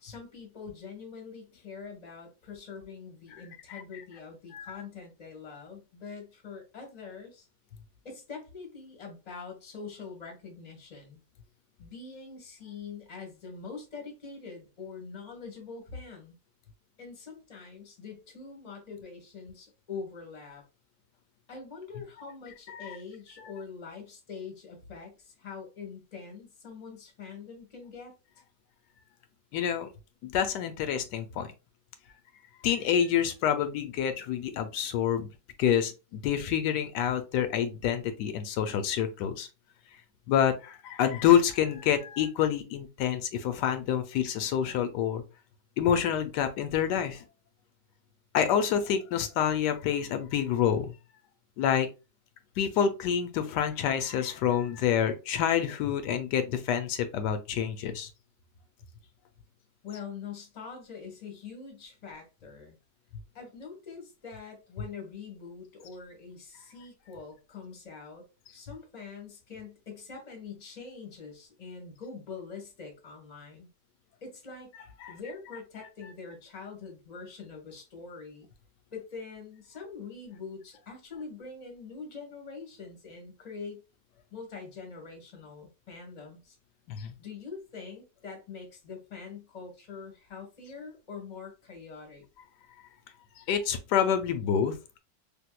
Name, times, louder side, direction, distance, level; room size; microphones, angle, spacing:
voice 1, 0.0-7.5 8.0-11.2 11.8-16.4 17.0-20.6 21.5-28.1 59.8-62.8 63.3-68.2 68.5-73.7 74.2-74.7 75.1-78.5 78.9-83.8 84.3-86.6 87.2-92.2, left 5 dB, 30° left, 1.0 m, -44 dB
voice 2, 29.5-29.9 30.2-31.5 32.6-35.3 35.6-39.5 40.3-45.2 45.8-47.2 48.3-51.0 51.6-51.9 52.6-58.1 75.0-75.2 86.9-87.1 93.4-94.8, left 9 dB, 90° left, 1.2 m, -27 dB
3.5 x 2.6 x 2.2 m
omnidirectional pair, 1.7 m